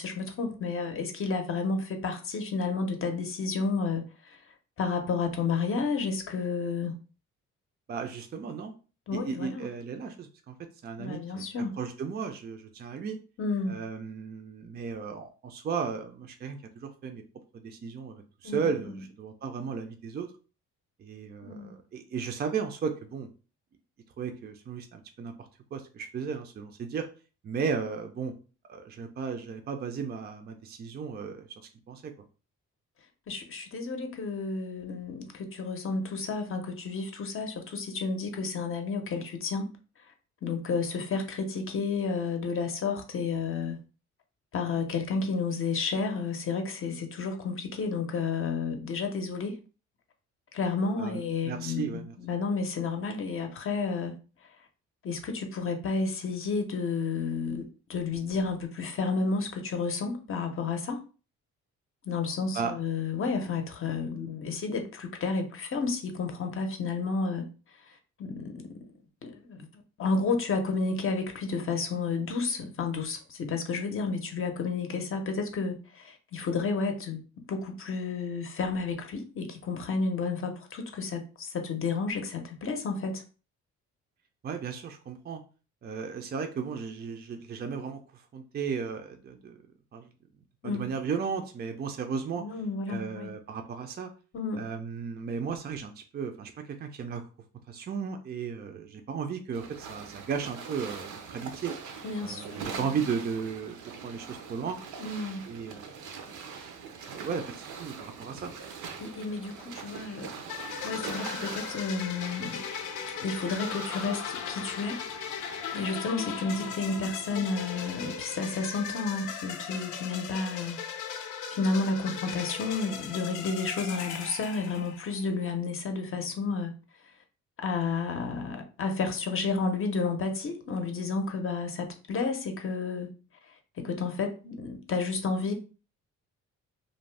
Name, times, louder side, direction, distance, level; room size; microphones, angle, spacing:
voice 1, 0.0-4.4 4.8-7.0 9.1-9.7 11.0-11.7 13.4-13.8 18.4-18.6 21.4-21.7 33.3-39.7 40.4-43.8 44.5-49.6 50.5-54.1 55.0-61.0 62.1-67.5 67.9-68.0 68.2-68.9 69.2-69.7 70.0-83.2 90.6-90.9 92.4-93.3 94.3-94.7 102.0-102.8 105.0-105.5 109.0-110.3 110.8-112.6 113.2-115.0 115.7-120.8 121.0-126.7 127.6-133.1 133.8-135.5, left 4 dB, 45° left, 0.6 m, -31 dB
voice 2, 7.9-8.7 9.1-10.6 10.8-11.4 11.8-13.2 13.7-17.2 17.5-20.3 21.0-23.3 24.2-27.1 27.4-28.3 28.7-32.1 51.0-52.2 62.5-62.7 84.4-85.4 85.8-89.6 89.9-90.1 90.6-92.4 92.9-94.1 94.5-97.2 97.7-101.7 102.2-104.8 105.5-106.1 107.1-108.5, right 6 dB, 35° right, 0.4 m, -35 dB
Ocean waves hitting bow of moving boat., 99.5-118.7, right 6 dB, 75° right, 0.6 m, -43 dB
sound 1, 110.5-125.3, left 7 dB, 80° left, 0.5 m, -38 dB
2.6 x 2.1 x 3.2 m
cardioid pair, 90°, 30 cm